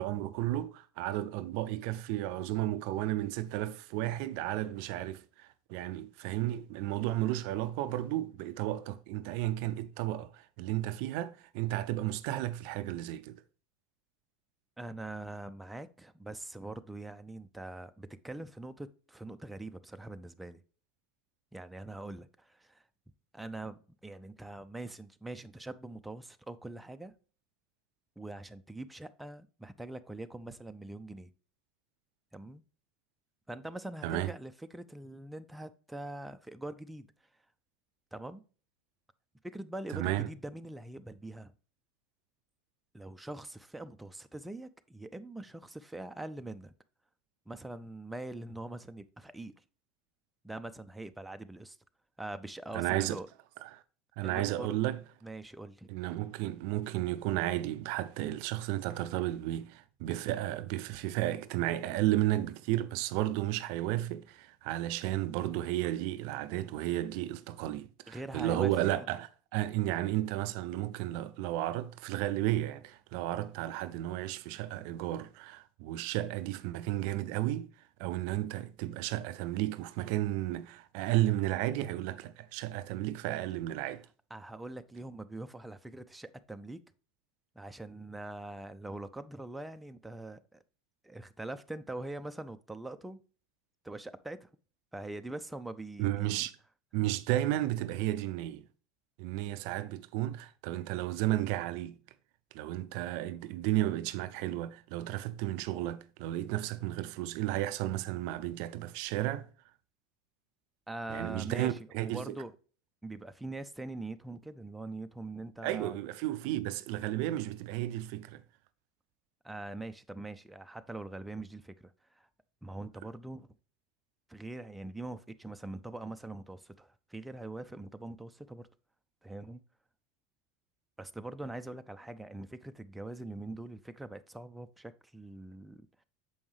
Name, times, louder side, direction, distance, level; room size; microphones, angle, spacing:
voice 1, 0.0-13.4 34.0-34.3 39.9-40.3 52.7-53.2 53.6-53.8 54.2-55.0 55.9-77.7 78.0-84.0 96.0-96.5 96.9-98.6 99.2-102.0 102.5-109.5 111.1-112.4 115.6-118.4, right 14 dB, 65° right, 0.5 m, -33 dB
voice 2, 14.8-20.6 21.5-22.8 23.3-27.1 28.2-31.3 32.3-32.6 33.5-37.1 38.1-38.4 39.4-41.5 42.9-46.7 47.5-49.5 50.4-51.8 52.2-53.3 54.2-54.7 55.2-55.9 68.1-69.1 84.3-86.8 87.6-90.6 91.0-93.2 93.8-94.5 94.9-96.4 110.9-112.5 113.0-116.0 119.4-122.3 122.6-123.5 124.3-128.7 129.2-129.6 131.0-136.0, right 2 dB, 5° right, 0.6 m, -43 dB
7.0 x 5.3 x 3.2 m
hypercardioid pair, 85°, 0 cm